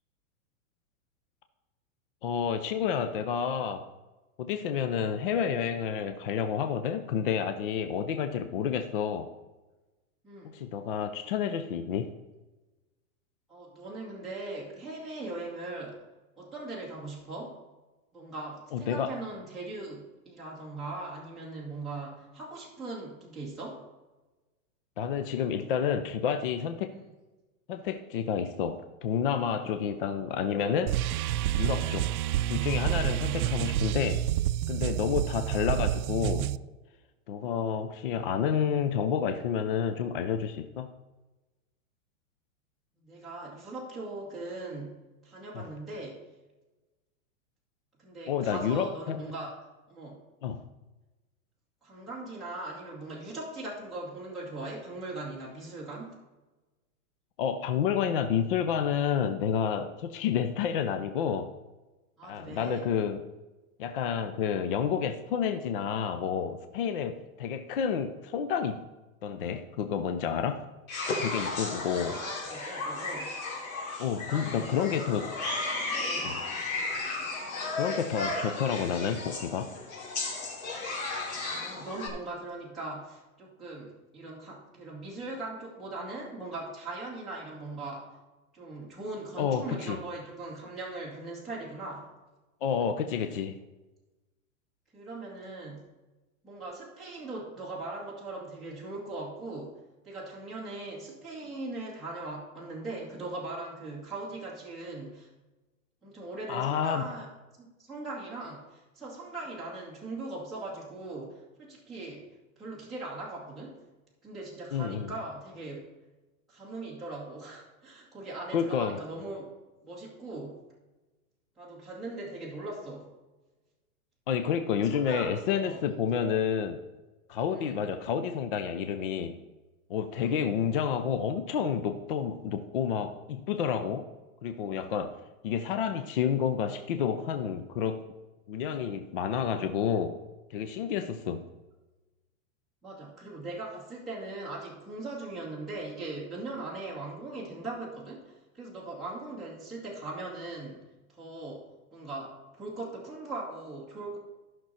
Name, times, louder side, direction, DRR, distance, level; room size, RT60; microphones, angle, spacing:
voice 1, 2.2-3.9 4.4-9.3 10.4-12.1 18.7-19.1 25.0-26.9 27.7-30.9 31.6-32.1 32.5-34.2 34.7-36.5 37.3-40.9 45.5-45.7 48.3-49.2 50.4-50.6 57.4-61.5 62.2-63.3 63.8-68.8 69.2-70.7 71.1-72.2 74.0-75.3 76.2-76.4 77.8-79.7 89.4-90.0 92.6-93.6 106.5-107.0 114.7-115.1 118.5-119.0 124.3-126.8 127.3-129.4 129.9-134.0 134.4-135.2 135.4-138.0 138.5-140.2 140.5-141.5, left 8 dB, 40° left, 9 dB, 0.5 m, -30 dB
voice 2, 13.5-16.0 16.4-17.6 18.1-23.8 26.9-27.0 35.1-35.3 43.0-46.2 48.0-49.5 49.9-50.2 51.8-56.2 60.2-60.3 62.2-62.8 72.0-73.3 74.3-75.2 75.9-76.4 78.6-78.7 81.4-88.1 88.5-92.1 94.9-95.9 96.4-99.8 100.0-105.3 106.0-107.3 107.6-112.3 112.6-113.8 114.2-115.9 116.5-119.5 119.8-120.6 121.6-123.1 124.7-125.8 127.5-127.8 130.1-130.4 142.8-154.2, right 2 dB, ahead, -10 dB, 2.1 m, -40 dB
sound 1, 30.9-36.6, right 13 dB, 85° right, 0.5 m, -28 dB
sound 2, 70.9-82.1, left 3 dB, 75° left, 3.0 m, -34 dB
13.5 x 6.1 x 4.2 m, 1.1 s
supercardioid pair, 170°, 43 cm